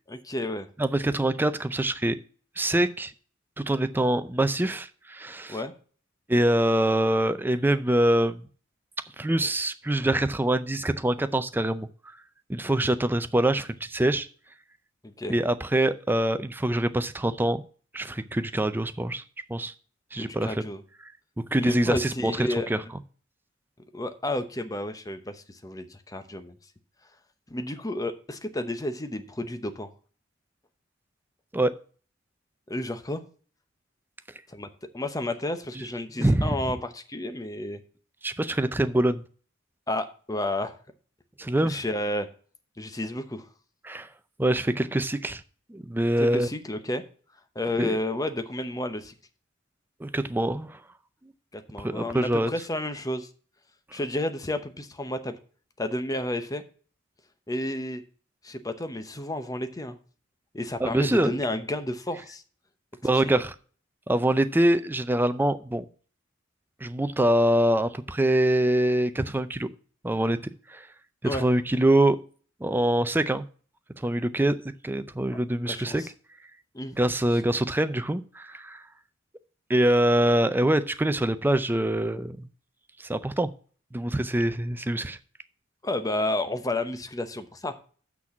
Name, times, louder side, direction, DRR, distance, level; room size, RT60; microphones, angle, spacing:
voice 1, 0.1-0.7 5.5-5.7 15.0-15.3 20.2-20.8 21.5-22.7 23.9-26.5 27.5-29.9 32.7-33.2 34.5-34.7 34.9-37.8 39.9-40.7 41.6-42.3 42.8-43.5 46.2-47.0 47.5-49.1 51.5-53.3 53.9-55.4 55.8-56.6 57.5-58.0 58.4-60.0 60.5-62.4 63.0-63.4 71.2-71.5 75.6-76.1 76.7-77.0 85.8-87.8, left 1 dB, 20° left, 8 dB, 0.8 m, -31 dB
voice 2, 0.8-2.2 2.6-3.1 3.6-5.6 6.3-8.4 9.2-11.9 12.5-14.3 15.3-17.6 17.9-19.2 19.5-19.7 20.1-20.6 21.5-22.8 31.5-31.7 36.2-36.6 38.2-39.2 41.4-41.8 43.8-44.1 44.4-45.4 45.7-46.5 47.8-47.9 50.0-50.8 51.8-52.5 60.8-61.4 63.0-63.5 64.1-65.8 66.8-69.7 70.0-70.9 71.2-72.2 72.6-73.4 74.0-74.6 74.8-76.0 77.0-78.8 79.7-82.5 83.0-83.5 83.9-85.2, right 1 dB, 10° right, 12 dB, 0.5 m, -24 dB
6.2 x 6.1 x 7.1 m, 0.42 s
head